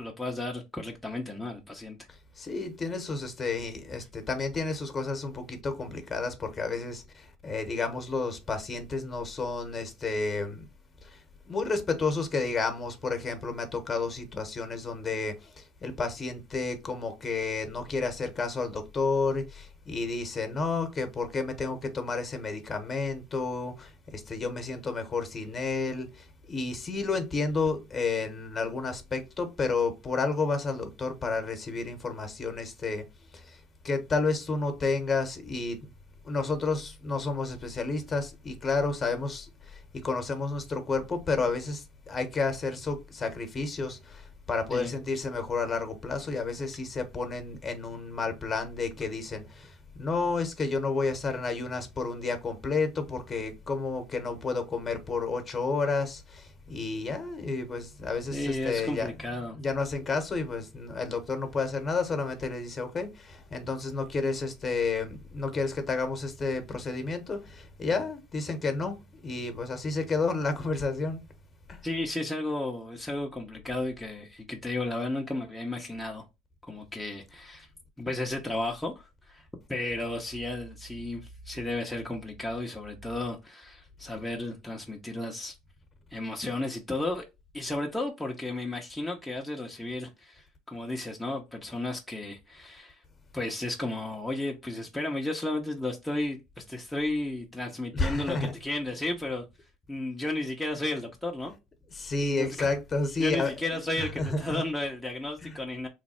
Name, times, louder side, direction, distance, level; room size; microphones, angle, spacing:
voice 1, 0.0-2.0 44.7-44.9 58.3-59.6 71.8-76.2 76.7-77.7 78.0-85.5 86.1-87.2 87.5-93.0 93.3-99.4 99.9-101.5 102.3-102.7 103.2-105.9, left 2 dB, 5° left, 0.8 m, -33 dB
voice 2, 2.4-10.6 11.0-11.2 11.5-33.0 33.3-35.8 36.2-59.1 59.6-68.9 69.2-71.2 71.7-71.8 97.9-98.5 101.9-103.5 104.0-104.6 105.4-105.5, left 4 dB, 30° left, 1.1 m, -31 dB
3.2 x 2.2 x 4.2 m
hypercardioid pair, 70°, 0 cm